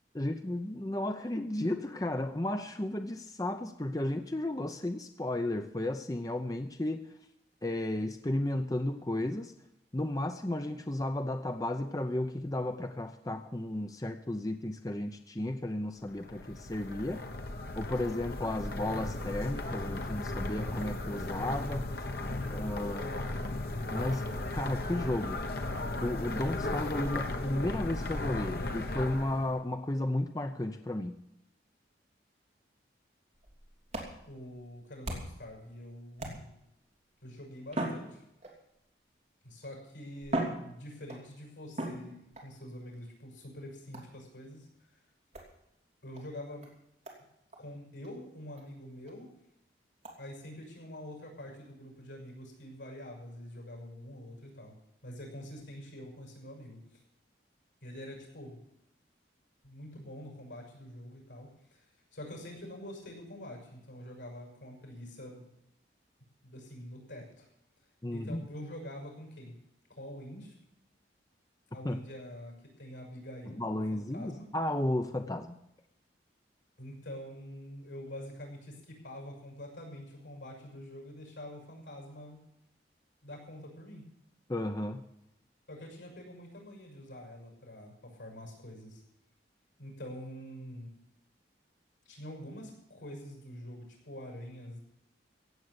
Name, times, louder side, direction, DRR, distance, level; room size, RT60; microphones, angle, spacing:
voice 1, 0.1-7.0 7.6-9.5 9.9-17.2 17.7-21.9 22.5-23.1 23.9-25.4 26.0-31.2 68.0-68.5 71.8-72.0 73.6-75.6 84.5-85.0, left 1 dB, 20° left, 6 dB, 0.6 m, -33 dB
sound 1, 16.1-29.6, left 2 dB, 55° left, 1.3 m, -36 dB
sound 2, 33.3-35.5 36.2-36.8 37.7-38.8 39.6-39.7 40.2-41.3 41.8-42.5 43.9-44.2 45.3-45.5 46.1-46.2 46.6-46.7 47.0-47.2 47.5-47.6 48.0-48.1 48.6-48.7 49.1-49.2 50.0-50.2, right 1 dB, 40° right, 3.1 m, -38 dB
voice 2, 34.3-36.5 37.2-38.2 39.4-45.0 46.0-46.7 47.6-49.3 50.2-54.7 55.0-57.0 57.8-58.6 59.6-61.9 62.1-65.5 66.4-67.5 68.1-69.6 69.9-70.6 71.7-73.6 73.9-74.5 76.8-82.4 83.2-84.1 85.7-89.0 89.8-90.9 92.0-94.8, left 1 dB, 85° left, 1 dB, 6.4 m, -46 dB
16.5 x 8.0 x 8.0 m, 0.79 s
head